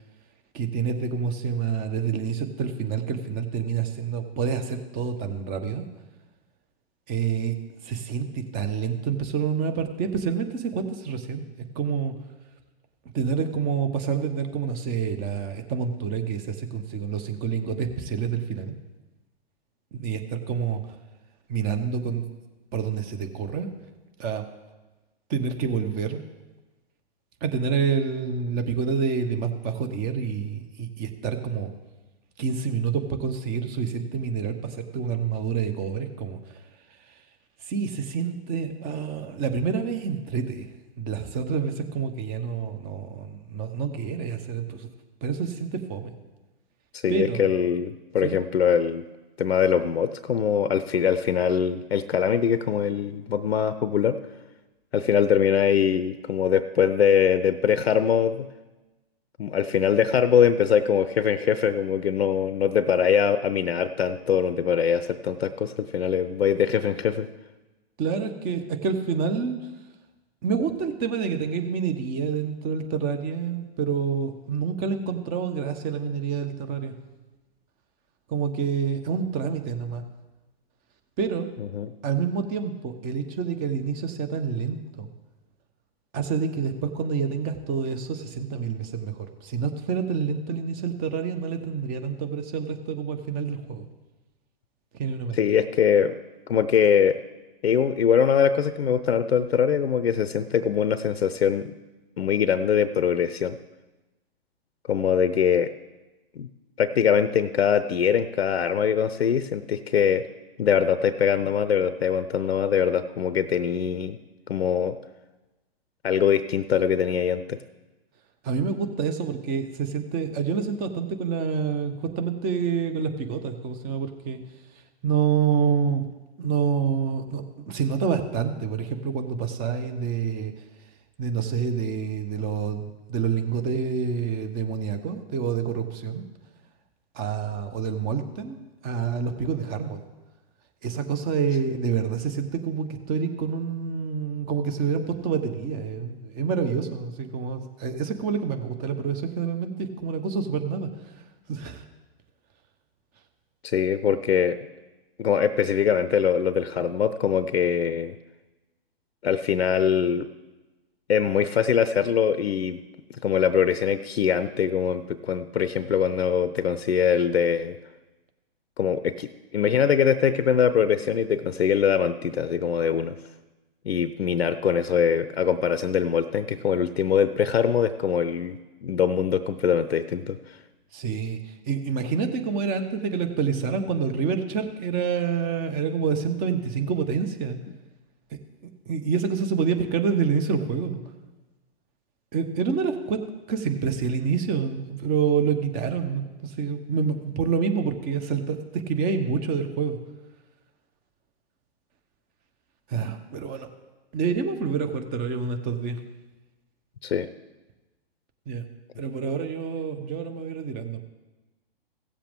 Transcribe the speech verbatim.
que tienes de cómo se llama, desde el inicio hasta el final, que al final termina siendo, puedes hacer todo tan rápido, eh, se siente tan lento empezar una nueva partida, especialmente si cuentas recién. Es como tener como pasar de tener como, no sé, la, esta montura que se hace con, con los cinco lingotes especiales del final y estar como mirando con, por donde se te corra, a tener que volver a tener el- la picota de, de más bajo tier y, y- y estar como quince minutos para conseguir suficiente mineral para hacerte una armadura de cobre. Es como, sí, se siente. Ah, la primera vez entrete, las otras veces como que ya no, no, no, no quieres hacer, pues, pero eso se siente fome. Sí, es Pero, que el, por sí, ejemplo, el tema de los mods, como al, fi- al final el Calamity, que es como el mod más popular, al final termina ahí como después de, de pre-hard mod, como al final de hard mode empezáis como jefe en jefe, como que no, no te paráis a, a minar tanto, no te paráis a hacer tantas cosas, al final es- vais de jefe en jefe. claro, es que, es que al final me gusta el tema de que tengáis minería dentro del Terraria, pero nunca le he encontrado gracia a la minería del Terraria. Como que es un trámite nomás. Pero Ujú. al mismo tiempo, el hecho de que al inicio sea tan lento hace de que después cuando ya tengas todo eso se sienta mil veces mejor. Si no fuera tan lento al inicio del Terraria, no le tendría tanto aprecio al resto como al final del juego. Sí, Genuinamente. es que como que es un- igual una de las cosas que me gustan harto del Terraria, como que se siente como una sensación muy grande de progresión. Como de que prácticamente en cada tier, en cada arma que conseguís, sentís que de verdad estáis pegando más, de verdad estáis aguantando más, de verdad como que tení como algo distinto a lo que teníais antes. A mí me gusta eso porque se siente, yo lo siento bastante con la, justamente con las picotas, ¿cómo se llama? Porque no, no, no, se nota bastante, por ejemplo, cuando pasáis de, de no sé, de, de los, de los lingotes demoníacos de, o de corrupción, a- o del Molten, a los picos de Hardmode. Esa cosa de, de verdad se siente como que estoy con un, como que se hubiera puesto batería, eh. Es maravilloso, así como, eh, eso es como lo que más me gusta de la progresión generalmente, es como una cosa súper nada. Sí, porque como específicamente lo- los del hard mod, como que al final es muy fácil hacerlo y como la progresión es gigante, como cuan- por ejemplo cuando te consigues el de como, es que- imagínate que te estés equipando la progresión y te consigues la diamantita, así como de uno. Y minar con eso de- a comparación del Molten, que es como el último del pre-hard mode, es como el, dos mundos completamente distintos. Sí, I- imagínate cómo era antes de que lo actualizaran cuando el River Shark era, era como de ciento veinticinco potencia. Eh, Y y esa cosa se podía aplicar desde el inicio del juego. E- Era una de las cosas que siempre hacía al inicio, pero lo quitaron. Entonces, me- me- por lo mismo, porque salta, te esquipeáis mucho del juego. Ah, pero bueno, deberíamos volver a jugar Terraria uno de estos días. Sí, Ya, pero por ahora yo, yo ahora me voy retirando.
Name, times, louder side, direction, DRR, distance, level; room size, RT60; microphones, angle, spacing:
voice 1, 0.5-5.9 7.1-7.5 7.8-11.4 11.7-12.1 13.1-18.7 19.9-20.8 21.5-22.2 22.7-23.7 24.2-24.4 25.3-26.2 27.4-31.7 32.4-36.4 37.6-40.7 41.0-44.9 45.2-46.1 47.1-47.4 48.2-48.4 68.0-69.6 70.4-76.9 78.3-80.0 81.2-81.5 82.0-85.1 86.1-89.1 89.4-93.9 94.9-95.4 118.4-124.4 125.0-126.0 126.4-130.5 131.2-136.2 137.1-140.0 140.8-151.1 151.5-151.8 180.9-187.6 188.9-191.0 192.3-193.2 193.5-200.0 202.9-203.7 204.1-206.0 208.5-208.6 209.0-211.0, right 6 dB, 30° right, 7 dB, 1.1 m, -27 dB
voice 2, 46.9-49.0 49.4-54.2 54.9-58.5 59.4-67.3 81.6-81.9 95.3-96.1 96.5-97.2 97.6-101.7 102.2-103.6 104.9-105.7 106.4-106.5 106.8-110.2 110.6-114.2 114.5-115.0 116.0-117.6 153.6-154.6 155.2-158.1 159.2-160.3 161.1-162.8 163.2-167.8 168.8-173.1 173.9-180.6 207.0-207.3, left 8 dB, 80° left, 14 dB, 0.6 m, -23 dB
16.5 x 7.4 x 3.6 m, 1.1 s
figure-of-eight pair, 115°, 31 cm